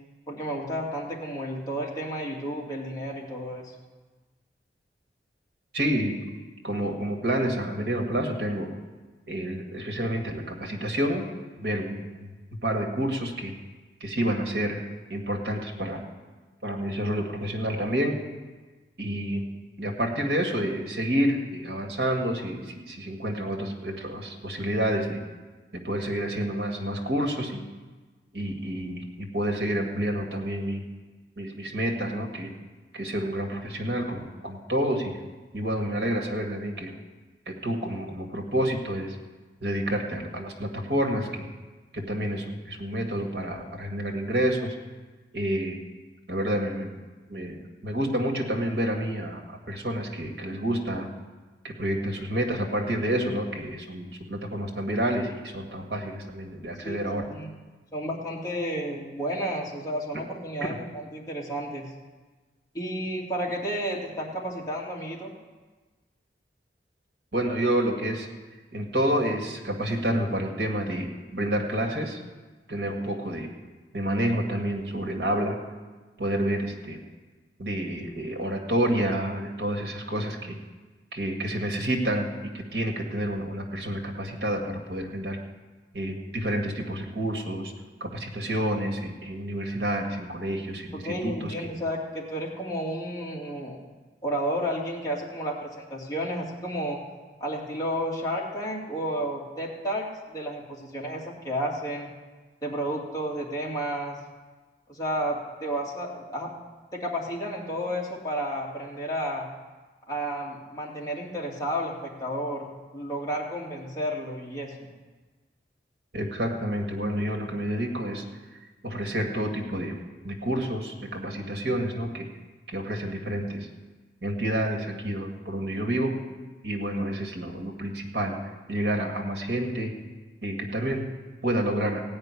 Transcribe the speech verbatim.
porque me gusta bastante como el, todo el tema de YouTube, el dinero y todo eso. Sí, como, como planes a mediano plazo tengo el- especialmente la capacitación, ver un, un par de cursos que, que sí van a ser importantes para, para mi desarrollo profesional también. Y, y a partir de eso, eh, seguir avanzando, si, si, si se encuentran otras, otras posibilidades de, de poder seguir haciendo más, más cursos y, y, y- y poder seguir ampliando también mi- mis, mis metas, ¿no? Que, que ser un gran profesional como, como todos. Y, y bueno, me alegra saber también que, que tú como, como propósito es dedicarte a, a las plataformas, que, que también es un, es un método para, para generar ingresos. Eh, la verdad, me, me, me gusta mucho también ver a mí a, a personas que, que les gusta que proyecten sus metas a partir de eso, ¿no? Que son, son plataformas tan virales y son tan fáciles también de, de Sí, acceder ahora. son, son bastante buenas, o sea, son oportunidades bastante interesantes. ¿Y para qué te, te estás capacitando, amiguito? Bueno, yo lo que es en todo es capacitarme para el tema de brindar clases, tener un poco de, de manejo también sobre el habla, poder ver este, de, de oratoria, de todas esas cosas que, que, que se necesitan y que tiene que tener una, una persona capacitada para poder brindar eh, diferentes tipos de cursos, capacitaciones en, en universidades, en colegios, en Ok, institutos entiendo, o que sea, que tú eres como un orador, alguien que hace como las presentaciones, así como al estilo Shark Tank o TED Talks de las exposiciones esas que hacen, de productos, de temas. O sea, te vas a, ajá, te capacitan en todo eso para aprender a, a mantener interesado al espectador, lograr convencerlo y eso. exactamente, bueno, yo lo que me dedico es ofrecer todo tipo de, de cursos, de capacitaciones, ¿no? Que, que ofrecen diferentes entidades aquí do- por donde yo vivo. Y bueno, ese es lo, lo principal, llegar a, a más gente, eh, que también pueda lograr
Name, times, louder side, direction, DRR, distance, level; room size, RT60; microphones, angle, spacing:
voice 1, 0.3-3.7 56.8-57.6 57.9-61.9 62.7-65.3 91.0-93.8 94.2-97.0 97.4-102.1 102.6-104.2 104.9-106.5 106.9-109.5 110.1-114.7, equal, 20° left, -4 dB, 2.3 m, -32 dB
voice 2, 5.7-6.2 6.6-8.7 9.3-11.3 11.6-12.3 12.6-13.5 14.0-14.8 15.1-16.0 16.6-18.2 19.0-19.4 19.8-25.2 25.7-27.6 28.3-30.8 31.4-32.5 32.9-35.1 35.5-36.9 37.5-39.2 39.6-41.5 41.9-44.8 45.3-45.8 46.3-46.9 47.3-49.4 49.7-51.1 51.6-57.3 60.6-60.8 67.3-68.3 68.7-72.2 72.7-73.5 73.9-75.6 76.2-77.0 77.6-80.6 81.1-82.3 82.5-85.4 85.9-87.7 88.0-91.5 116.1-118.2 118.8-119.9 120.2-122.3 122.7-123.7 124.2-126.2 126.6-128.4 128.7-129.9 130.4-131.1 131.4-132.0, right 1 dB, 65° right, 2 dB, 1.8 m, -29 dB
16.0 x 5.5 x 9.6 m, 1.3 s
head